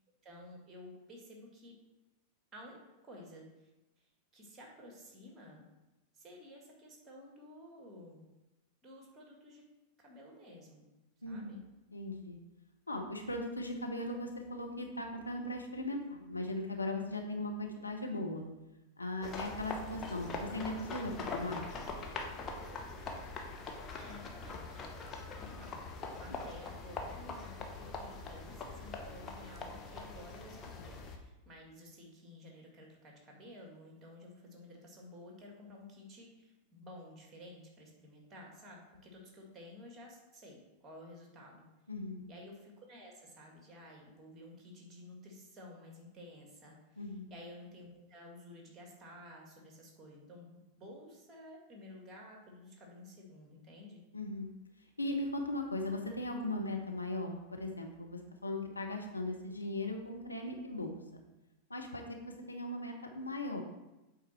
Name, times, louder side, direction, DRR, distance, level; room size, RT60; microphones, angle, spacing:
voice 1, 0.2-1.8 2.5-3.7 4.0-4.1 4.3-5.6 6.1-8.2 8.8-9.6 10.0-10.9 11.3-11.6 24.0-24.9 25.4-25.8 26.2-41.6 42.3-54.0, left 1 dB, 20° right, 0 dB, 2.0 m, -53 dB
voice 2, 11.2-11.5 11.9-12.4 12.9-18.4 19.0-21.8 26.3-26.4 41.9-42.2 47.0-47.3 54.1-54.5 55.0-61.2 61.7-63.6, left 1 dB, 80° left, 2 dB, 0.8 m, -38 dB
sound 1, 19.2-31.2, left 3 dB, 25° left, 0.9 m, -43 dB
8.2 x 3.9 x 4.4 m, 1.0 s
figure-of-eight pair, 90°, 0 cm